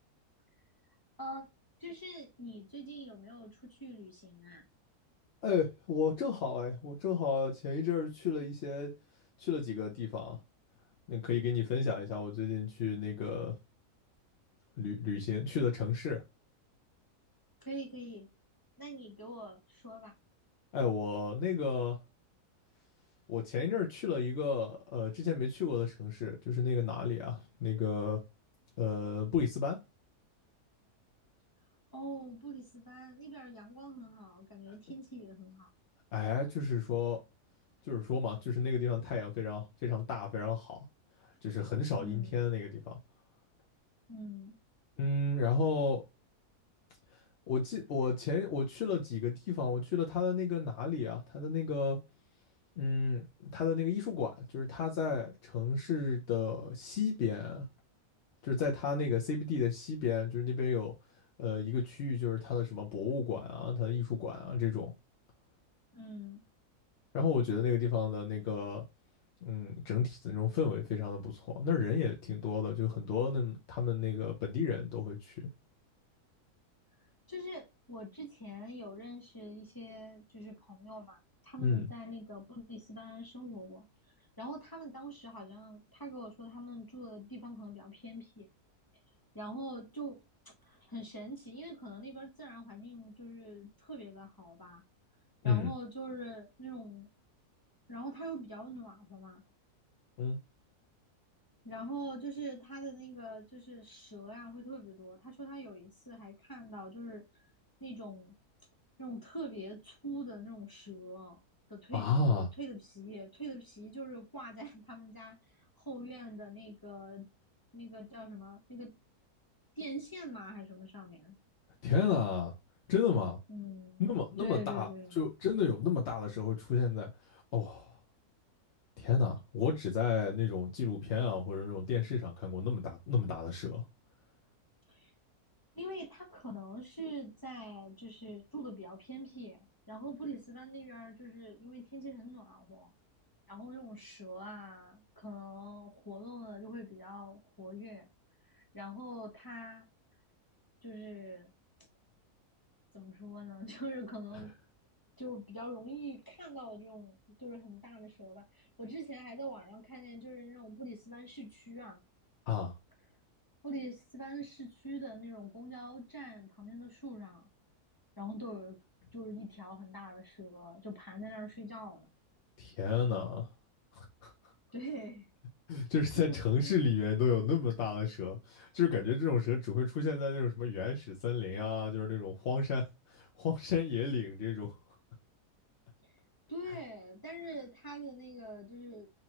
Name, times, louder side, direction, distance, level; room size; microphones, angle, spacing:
voice 1, 1.8-4.7 17.6-18.3 18.8-20.1 31.9-35.7 42.0-42.4 44.1-44.6 65.9-66.4 77.3-83.9 84.4-88.5 89.3-90.2 90.6-94.8 95.4-97.1 97.9-99.4 101.6-107.2 107.8-108.4 109.0-111.4 111.7-117.2 117.7-118.9 119.8-121.4 123.5-125.3 134.9-135.1 135.7-142.9 143.5-148.1 148.4-149.9 150.8-151.5 152.9-154.6 155.2-162.0 163.6-167.4 168.2-168.8 169.1-172.1 174.7-175.3 176.2-176.8 186.0-186.1 186.5-189.1, equal, 20° left, 0.6 m, -45 dB
voice 2, 5.4-8.9 9.4-10.4 11.1-13.5 14.8-16.2 20.7-22.0 23.3-28.2 28.8-29.8 36.1-37.2 37.8-40.8 41.2-43.0 45.0-46.0 47.1-52.0 52.8-57.7 58.4-60.9 61.4-64.9 67.1-68.8 69.4-75.5 81.6-81.9 95.4-95.7 100.2-100.4 111.9-112.5 121.8-122.5 122.9-123.4 124.0-124.9 125.2-127.9 129.0-133.8 154.3-154.4 162.5-162.7 172.6-173.5 173.9-174.3 175.7-184.8, left 6 dB, 55° left, 0.8 m, -32 dB
4.0 x 2.9 x 2.8 m
omnidirectional pair, 1.7 m